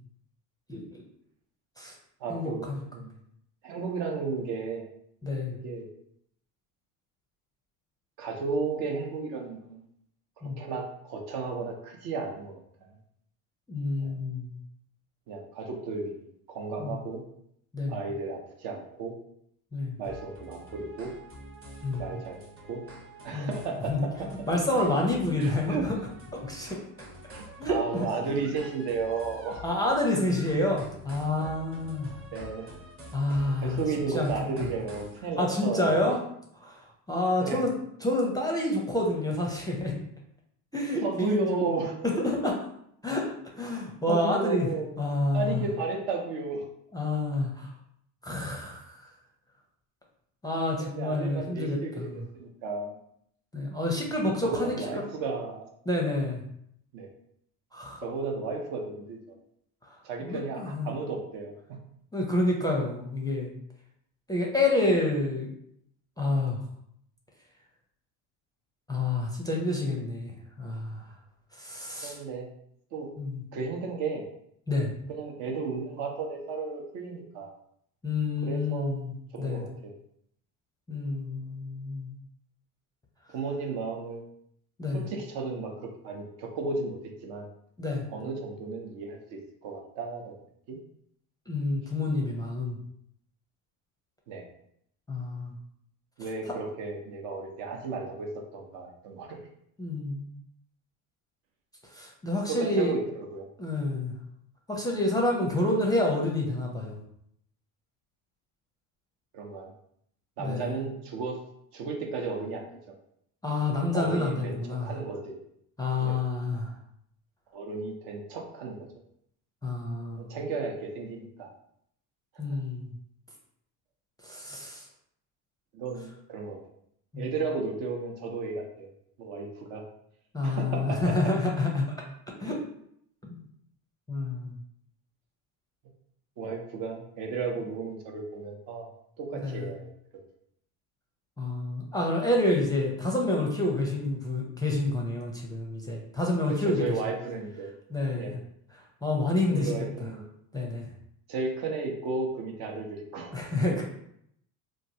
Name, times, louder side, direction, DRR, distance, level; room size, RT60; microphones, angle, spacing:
voice 1, 0.7-1.0 1.8-1.9 2.3-2.8 5.2-5.5 10.4-10.6 13.7-14.6 16.8-17.0 17.7-17.9 19.7-20.0 21.8-22.1 23.3-23.5 23.9-24.0 24.5-25.9 26.4-26.7 27.6-28.1 29.6-32.1 33.1-33.8 34.1-34.3 34.6-34.7 35.4-36.2 36.6-37.7 38.0-40.0 40.7-41.9 42.2-42.6 43.0-43.2 43.5-44.7 45.0-45.6 46.9-47.7 48.2-49.0 50.4-52.2 53.5-55.0 55.9-56.4 57.7-58.0 59.8-60.0 60.3-60.9 62.1-63.5 64.3-65.5 66.2-66.6 68.9-71.1 71.5-72.2 73.2-73.4 74.7-74.9 78.0-79.6 80.9-82.1 84.8-85.1 87.8-88.1 91.5-92.8 95.1-95.5 96.5-96.6 99.8-100.3 101.9-102.9 103.6-104.2 104.7-107.0 110.4-110.7 113.4-114.9 115.8-116.7 119.6-120.4 122.4-122.9 124.2-124.9 127.1-127.3 130.3-131.9 132.4-132.5 133.2-133.4 134.1-134.6 139.4-139.7 141.4-146.9 147.9-148.4 148.7-149.8 150.5-150.9 153.3-153.8, left 2 dB, 10° left, -1 dB, 0.5 m, -28 dB
voice 2, 2.2-3.1 3.6-4.8 5.6-5.9 8.2-9.8 10.4-12.6 14.0-14.2 15.3-17.2 17.9-19.1 20.0-21.1 22.0-22.4 22.7-22.8 23.2-24.3 25.4-25.9 27.3-29.6 32.3-32.7 33.6-36.2 37.3-37.7 41.0-42.0 44.1-44.9 45.3-46.7 50.8-53.0 54.4-55.7 56.9-57.1 58.0-59.2 60.0-61.8 72.0-72.5 72.9-73.1 73.5-74.2 75.1-77.5 78.4-79.0 79.3-79.9 83.3-84.2 84.9-87.5 88.1-90.4 90.7-90.8 94.3-94.5 96.2-99.4 102.5-103.5 109.3-109.7 110.4-111.4 111.7-112.7 113.9-115.4 116.0-116.2 117.5-118.9 120.2-121.5 122.5-122.6 125.7-126.6 127.2-128.9 129.2-129.8 130.4-131.3 136.4-138.9 139.2-139.9 146.5-147.7 148.1-148.4 149.5-150.3 151.3-153.3 153.7-153.8, right 4 dB, 65° right, 2 dB, 0.8 m, -34 dB
sound 1, 20.0-35.2, equal, 30° right, 0.8 m, -46 dB
3.0 x 2.3 x 2.7 m, 0.71 s
supercardioid pair, 85°, 46 cm